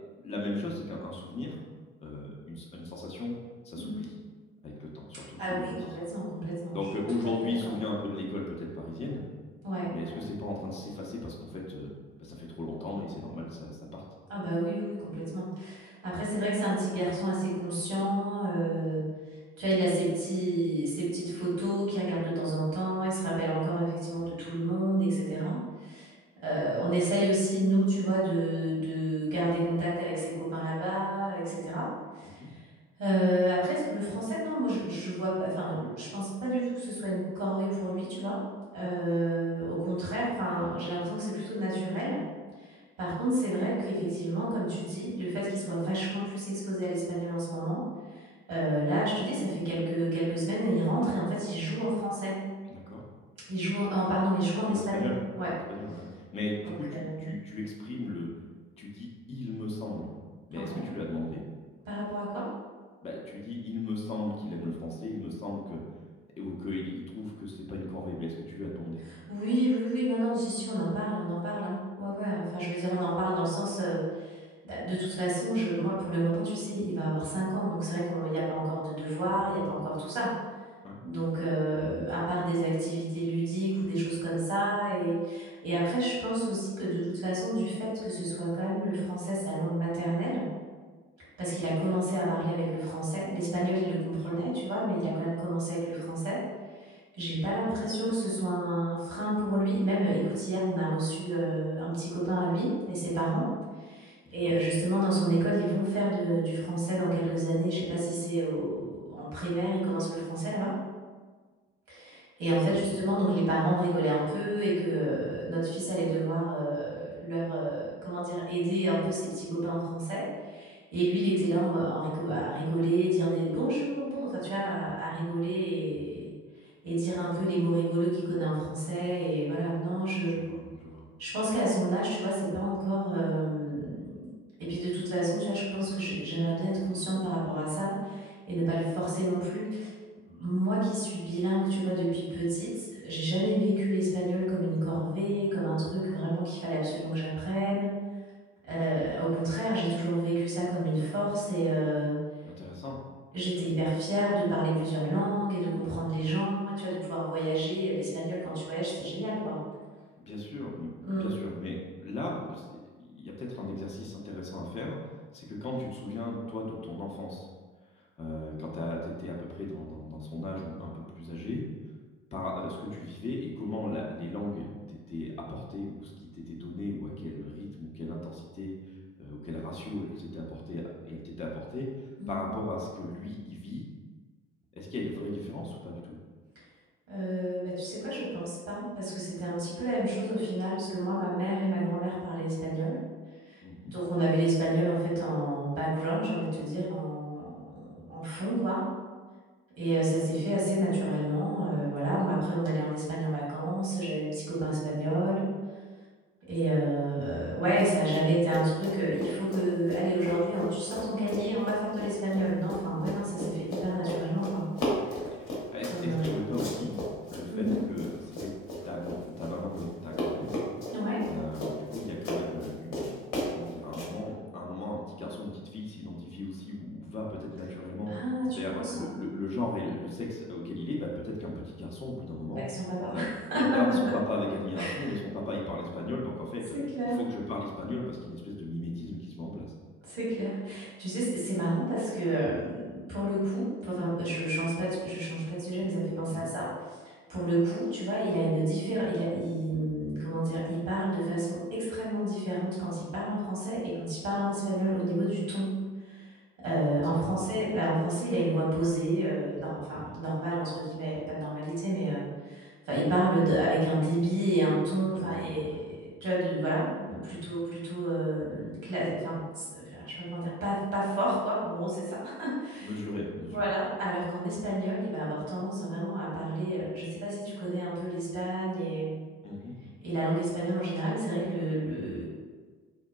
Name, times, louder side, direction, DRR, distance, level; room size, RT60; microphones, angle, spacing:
voice 1, 0.2-1.6 2.0-3.4 3.6-4.1 4.6-5.9 6.7-9.2 9.9-11.9 12.2-14.0 24.1-24.5 32.4-32.5 52.7-53.1 54.7-55.2 55.5-58.3 58.8-60.1 60.5-61.4 63.0-65.8 66.4-69.0 79.3-79.6 80.8-81.0 104.3-104.5 112.7-113.0 130.3-131.0 152.4-153.0 160.2-160.9 161.1-161.7 162.0-165.0 165.3-167.5 168.2-171.6 172.3-178.7 179.2-183.8 184.7-186.1 193.6-193.9 215.3-217.0 217.3-218.5 218.8-220.5 221.3-223.3 223.5-228.1 228.4-232.7 233.1-233.3 233.5-236.8 237.0-239.7 246.3-246.5 257.4-257.5 265.1-265.8 267.4-267.5 272.8-273.7 279.4-279.8, left 2 dB, 20° left, -2 dB, 0.5 m, -37 dB
voice 2, 3.7-4.0 5.4-6.8 9.6-10.2 14.3-19.1 19.6-26.1 26.4-32.4 33.0-38.4 38.7-42.2 42.6-47.8 48.1-52.4 53.5-55.5 56.6-57.3 60.5-60.8 61.8-62.5 69.3-80.3 81.0-90.5 91.4-96.4 96.8-103.5 103.8-110.7 111.9-126.3 126.8-130.4 131.2-134.3 134.6-139.9 140.3-147.9 148.7-152.2 153.3-159.6 161.0-161.3 182.2-182.4 187.1-193.0 193.5-198.8 199.8-205.5 206.5-214.7 215.1-215.2 215.9-216.5 217.5-217.8 220.9-221.2 228.0-229.0 232.5-234.0 234.8-235.1 236.7-237.2 240.1-246.7 247.0-255.8 256.0-256.3 256.6-272.9 273.4-279.2 280.0-282.3, right 1 dB, 65° right, -7 dB, 1.3 m, -30 dB
Run, 207.7-208.3 208.5-219.9 220.1-224.1, equal, 55° left, 0.8 m, -35 dB
2.9 x 2.1 x 2.3 m, 1.4 s
figure-of-eight pair, 50°, 31 cm